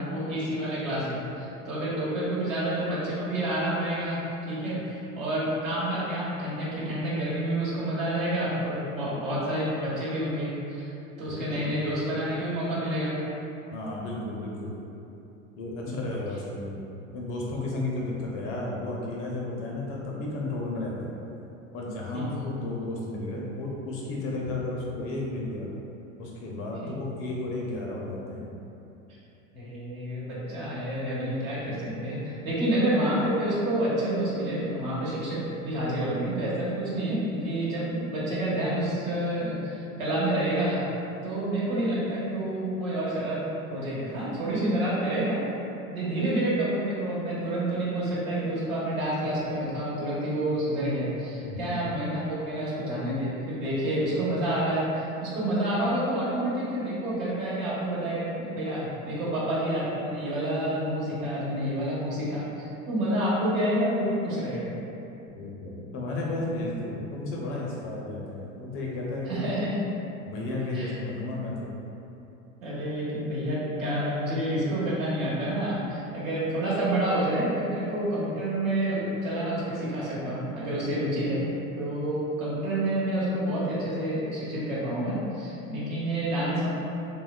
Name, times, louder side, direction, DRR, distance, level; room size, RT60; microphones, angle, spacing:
voice 1, 0.0-10.9 11.2-13.2 15.8-16.0 22.1-22.3 29.5-40.8 41.2-45.4 45.9-64.7 69.3-69.7 70.7-70.9 72.6-81.4 81.7-86.7, right 1 dB, 75° right, -8 dB, 1.1 m, -28 dB
voice 2, 11.3-11.6 13.7-14.7 15.6-16.8 17.1-21.2 21.7-25.7 26.2-28.5 51.4-51.7 65.3-69.4 70.2-71.7, left 2 dB, 35° left, -3 dB, 0.4 m, -33 dB
3.0 x 2.2 x 2.2 m, 2.8 s
hypercardioid pair, 90°, 40 cm